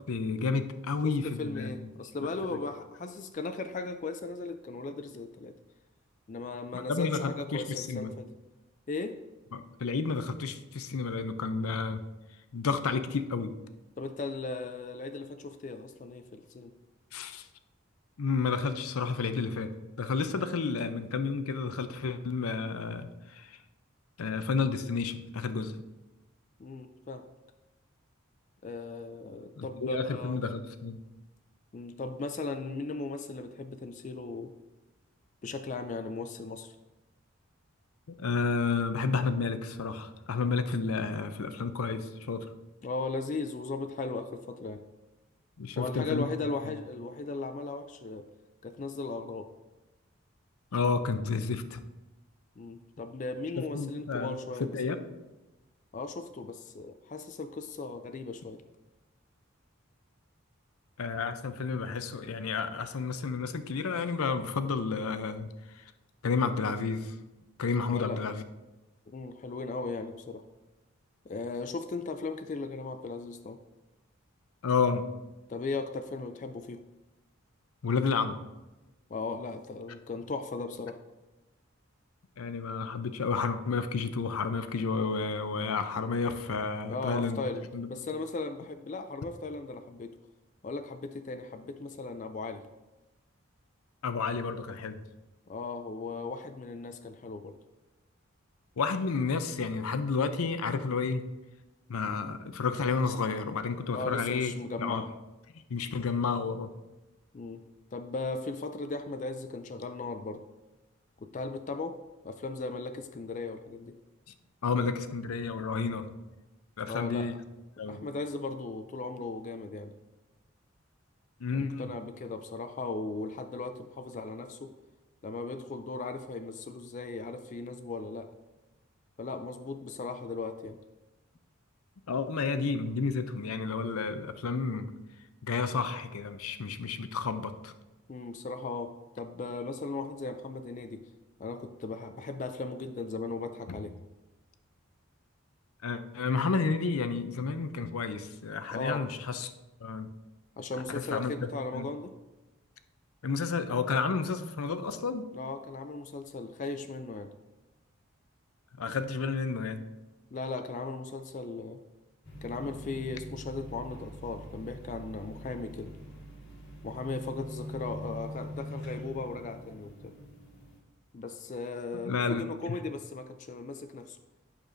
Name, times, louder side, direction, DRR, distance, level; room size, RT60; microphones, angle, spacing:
voice 1, 0.1-1.7 6.7-8.1 9.5-12.0 12.5-13.5 17.1-17.5 18.2-19.7 20.0-23.6 24.2-25.7 29.6-31.0 38.2-42.5 45.6-46.3 50.7-51.8 53.6-54.3 54.6-55.0 61.0-65.5 65.8-65.9 66.2-67.2 67.6-68.4 74.6-75.1 77.8-78.4 82.4-87.4 87.7-87.9 94.0-95.0 98.8-101.2 101.9-104.5 104.8-105.0 105.7-106.7 114.6-116.1 116.8-117.3 117.8-118.0 121.4-121.9 132.1-134.8 135.4-137.7 145.8-149.5 149.8-150.1 150.9-151.9 153.2-155.3 158.8-159.8 172.0-172.4, left 4 dB, 85° left, 10 dB, 0.5 m, -31 dB
voice 2, 1.0-5.5 6.3-8.3 8.9-9.2 14.0-16.7 20.3-20.5 26.6-27.2 28.6-30.4 31.7-34.5 35.4-36.8 42.8-44.8 45.8-48.3 48.6-49.5 52.6-54.8 55.9-58.6 67.9-68.2 69.1-70.4 71.3-73.6 75.5-76.8 79.1-81.0 86.9-87.6 87.9-90.1 90.6-92.6 95.5-97.6 103.9-105.1 107.3-107.6 107.9-110.4 111.2-112.0 112.2-114.0 116.9-117.3 117.9-119.9 121.5-124.7 125.2-128.3 129.2-130.8 138.1-141.0 141.4-144.0 148.7-149.1 150.6-152.1 155.3-157.3 160.3-161.8 162.4-165.9 166.8-170.1 171.1-174.2, left 3 dB, 35° left, 8 dB, 0.3 m, -37 dB
sound 1, 162.2-170.8, equal, 50° left, 1.4 m, -44 dB
8.7 x 6.7 x 2.6 m, 1.1 s
head